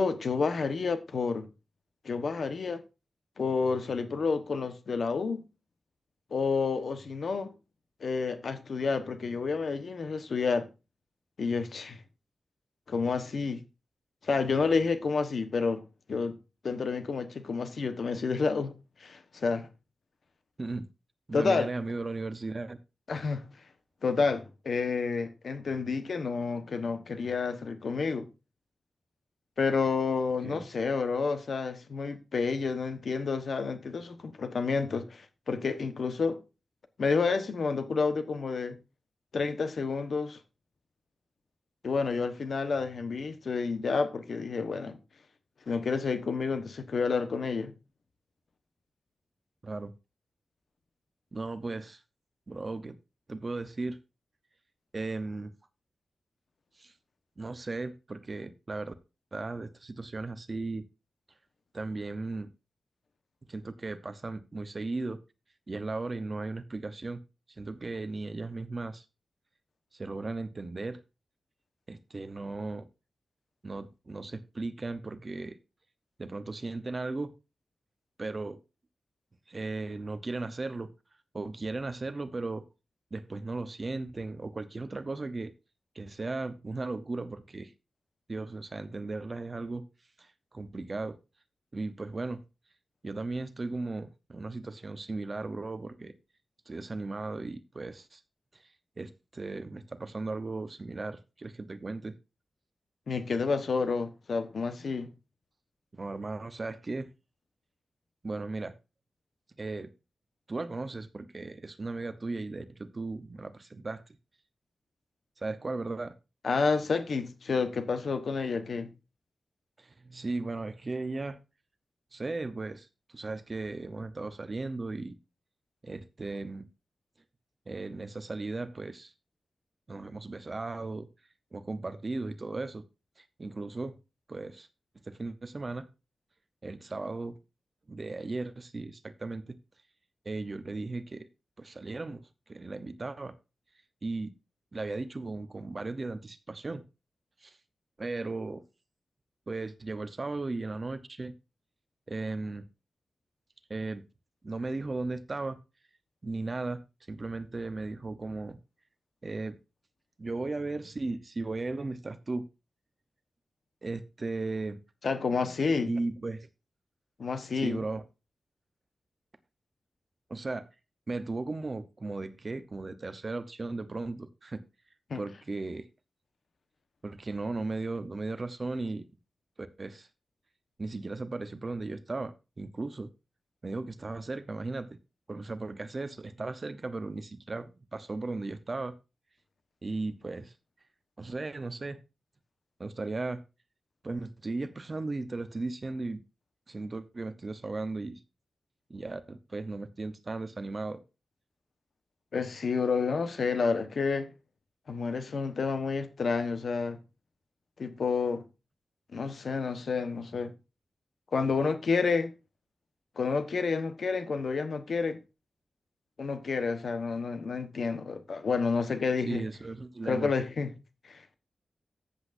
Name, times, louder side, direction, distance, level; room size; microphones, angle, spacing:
voice 1, 0.0-1.5 2.0-2.8 3.4-5.4 6.3-7.5 8.0-10.7 11.4-12.0 12.9-13.6 14.2-15.8 16.1-16.4 16.6-18.7 19.0-19.7 21.3-21.7 23.1-23.4 24.0-28.3 29.6-36.4 37.0-38.8 39.3-40.4 41.8-45.0 45.7-47.7 103.1-105.1 116.4-118.9 165.0-165.9 167.2-167.8 175.1-175.2 202.3-204.3 204.9-207.0 207.8-208.4 209.1-210.5 211.3-212.3 213.2-215.2 216.2-219.4 220.0-220.7 221.0-221.2, left 4 dB, 60° left, 1.1 m, -29 dB
voice 2, 21.3-22.8 30.4-30.7 49.6-49.9 51.3-52.0 52.5-52.9 53.3-54.0 54.9-55.5 56.8-56.9 57.4-58.9 59.3-60.9 61.7-62.5 63.5-65.2 65.7-67.2 67.5-69.0 69.9-71.0 71.9-72.9 73.6-75.6 76.2-77.3 78.2-78.6 79.5-80.9 81.3-82.6 83.1-85.5 85.9-87.7 88.3-89.8 90.2-91.2 91.7-92.4 93.0-96.1 96.7-98.2 98.5-98.6 99.0-102.2 105.9-107.1 108.2-108.7 109.6-109.9 110.5-114.0 115.4-116.2 119.8-121.4 122.1-125.2 125.8-126.7 127.7-129.1 129.9-131.1 131.5-132.8 133.2-134.0 134.3-134.7 135.0-135.9 136.6-137.4 137.9-139.5 140.2-141.3 141.6-143.3 144.0-144.3 144.7-146.8 147.4-147.6 148.0-148.6 149.5-151.3 152.1-152.7 153.7-154.0 154.4-155.6 156.2-156.8 157.1-158.6 159.2-159.6 160.2-162.5 163.8-164.8 165.9-166.5 167.5-168.0 170.3-170.6 171.1-174.6 175.1-175.9 177.0-179.1 179.6-180.1 180.8-183.1 183.6-185.0 185.3-188.9 189.8-190.5 191.2-192.0 192.8-193.4 194.0-196.2 196.7-198.2 198.9-201.0 219.2-220.3, right 3 dB, 30° right, 0.8 m, -36 dB
14.0 x 8.1 x 2.6 m
wide cardioid pair, 160°, 0 cm